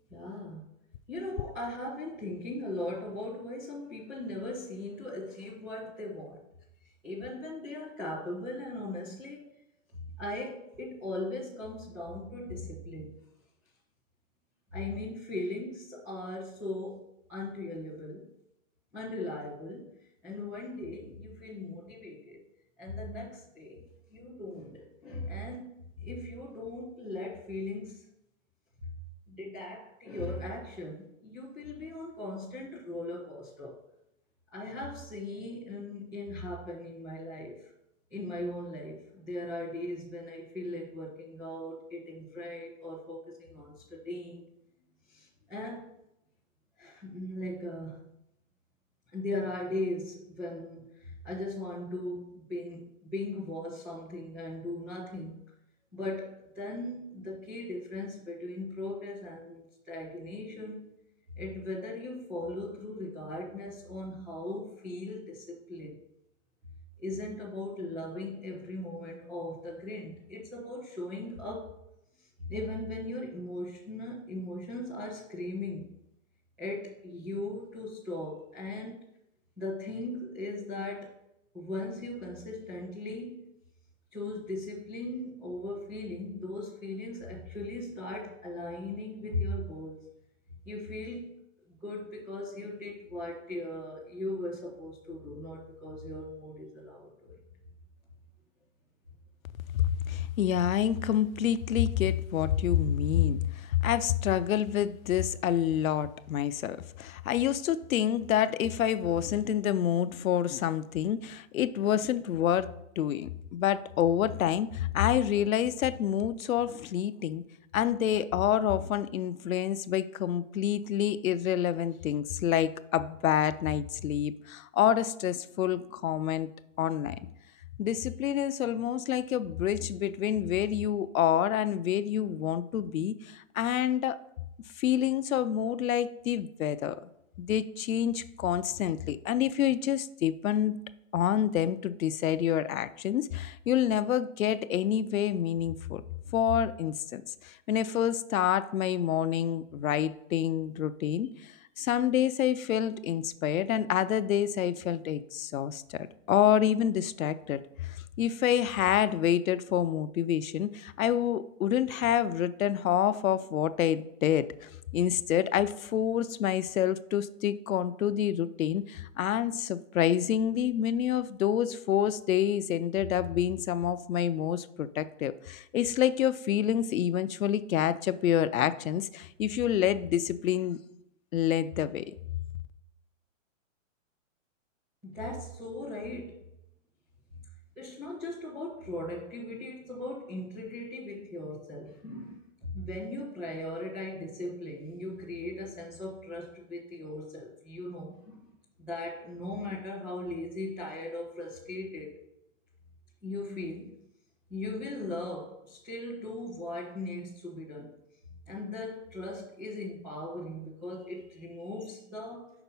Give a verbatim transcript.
Yeah. You know, I have been thinking a lot about why some people never seem to achieve what they want. Even when they are capable, and honestly, I it always comes down to discipline. I mean, feelings are so unreliable, unreliable, and one day you feel motivated, and the next day you don't. And if you don't let feelings detect your action, you will be on constant roller coaster. I have seen in, in happen in my life, in my own life. There are days when I feel like working out, eating right, or focusing on studying, and mm, like uh, there are days when I just want to bing, bing watch something and do nothing. But then the key difference between progress and stagnation is whether you follow through regardless on how feel discipline isn't about loving every moment of the grind. It's about showing up even when your emotional emotions are screaming at you to stop. And the thing is that once you consistently choose discipline over feeling, those feelings actually start aligning with your goals. You feel good because you did what uh, you were supposed to do, not because your mood is allowed to it. Yeah, I completely get what you mean. I've struggled with this a lot myself. I used to think that if I wasn't in the mood for something, it wasn't worth doing. But over time, I realized that moods are fleeting and they are often influenced by completely irrelevant things like a bad night's sleep or a stressful comment online. Discipline is almost like a bridge between where you are and where you want to be, and feelings are more like the weather. They change constantly, and if you just depend on them to decide your actions, you'll never get anywhere meaningful. For instance, when I first start my morning writing routine, some days I felt inspired, and other days I felt exhausted or even distracted. If I had waited for motivation, I w- wouldn't have written half of what I did. Instead, I forced myself to stick onto the routine, and surprisingly, many of those forced days ended up being some of my most productive. It's like your feelings eventually catch up your actions if you let discipline lead the way. That's so right. It's not just about productivity, it's about integrity with yourself. When you prioritize discipline, you create a sense of trust with yourself. You know that no matter how lazy, tired, or frustrated you feel, you will love still do what needs to be done. And that trust is empowering because it removes the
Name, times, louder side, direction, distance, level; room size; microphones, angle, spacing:
voice 1, 0.1-0.6 1.1-6.4 7.0-9.5 10.2-13.2 14.7-17.0 17.3-18.3 18.9-20.0 20.2-22.4 22.8-23.8 24.1-28.0 29.3-33.8 34.5-37.7 38.1-44.4 45.1-45.8 46.8-48.1 49.1-55.4 55.9-60.9 61.4-66.0 67.0-71.7 72.2-75.9 76.6-79.0 79.6-81.1 81.5-83.5 84.1-90.1 90.6-91.4 91.7-97.3 185.0-186.4 187.8-198.5 198.8-202.2 203.2-204.0 204.5-207.9 208.5-212.5, left 2 dB, 5° right, 0.4 m, -38 dB
voice 2, 99.7-117.4 117.7-126.5 126.8-127.2 127.8-134.2 134.8-137.0 137.4-140.8 141.1-146.0 146.3-180.8 181.3-182.1, left 10 dB, 85° left, 0.5 m, -28 dB
5.9 x 4.1 x 5.4 m
hypercardioid pair, 160°, 40 cm